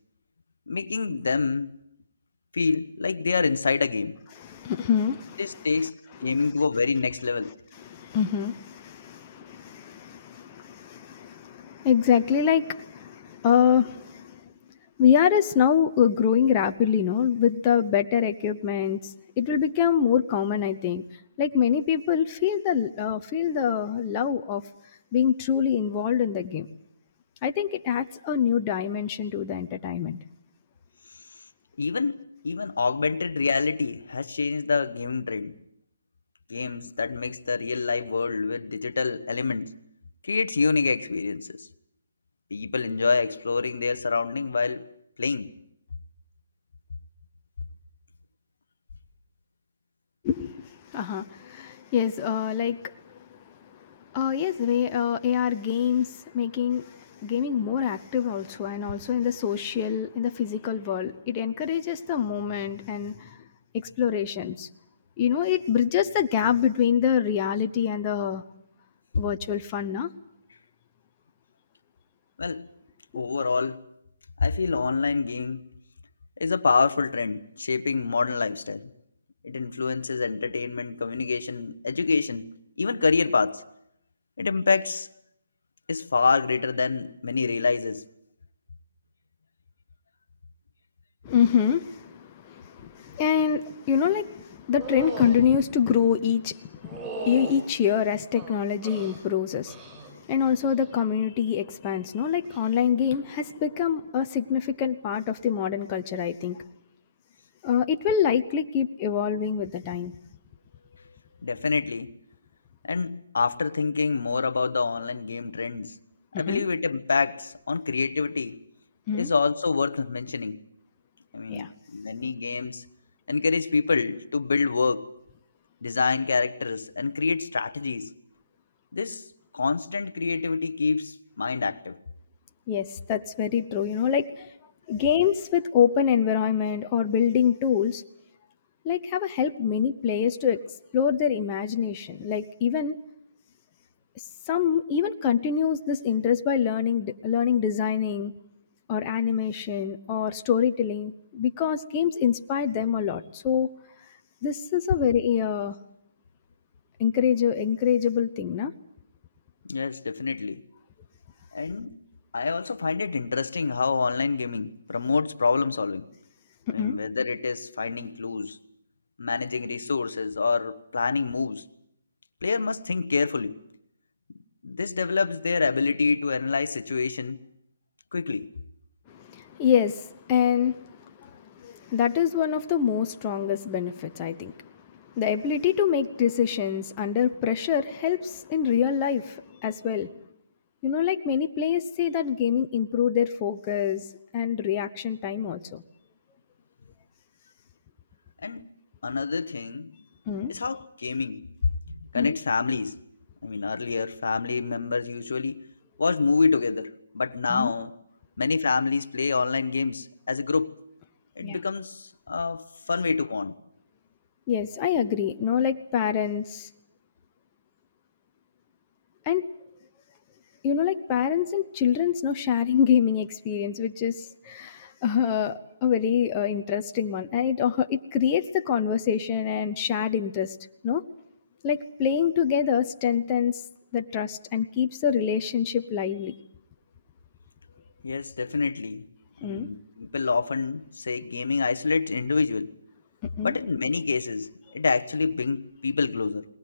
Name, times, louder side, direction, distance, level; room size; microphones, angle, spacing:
voice 1, 0.7-1.7 2.5-4.2 5.4-6.0 6.2-7.5 31.8-35.5 36.5-39.7 40.2-41.7 42.5-44.9 45.2-45.5 69.1-69.2 72.4-72.6 73.1-73.8 74.4-75.6 76.4-78.9 79.4-82.4 82.8-83.6 84.4-85.1 85.9-88.1 111.4-112.1 112.8-116.0 116.4-118.6 119.1-120.6 121.3-122.8 123.3-125.1 125.8-128.1 128.9-129.2 129.5-132.0 159.6-160.6 161.5-162.0 162.3-166.1 166.7-168.6 169.2-171.6 172.4-173.6 174.6-177.4 178.1-178.5 198.4-198.7 199.0-199.9 200.5-203.0 203.4-205.6 206.0-207.9 208.4-210.7 211.4-213.5 238.0-239.1 239.4-242.7 243.4-246.4, left 4 dB, 65° left, 1.1 m, -26 dB
voice 2, 4.4-5.4 6.2-6.3 7.8-14.4 15.0-21.0 21.4-24.6 25.1-26.7 27.4-30.2 50.2-53.4 53.7-63.4 63.7-64.7 65.2-68.4 69.2-70.1 91.2-106.6 107.6-110.1 116.3-116.7 119.1-119.3 121.5-121.7 132.7-134.5 134.9-138.0 138.8-140.6 140.9-143.0 144.5-148.3 148.9-153.7 154.4-155.8 157.0-158.7 166.7-167.0 179.1-184.6 185.1-190.1 190.8-194.0 194.3-195.8 200.3-200.5 202.2-202.4 207.5-207.7 211.4-211.6 214.5-216.7 219.3-219.5 220.6-230.6 230.8-231.1 231.6-233.6 233.9-236.3 239.4-239.7 243.4-243.5, left 8 dB, 25° left, 0.9 m, -25 dB
sound 1, 94.8-95.4 96.8-97.6 98.3-99.2 99.7-100.1 100.4-100.9 102.4-102.6, right 3 dB, 20° right, 7.2 m, -36 dB
21.5 x 19.0 x 9.5 m
figure-of-eight pair, 150°, 0 cm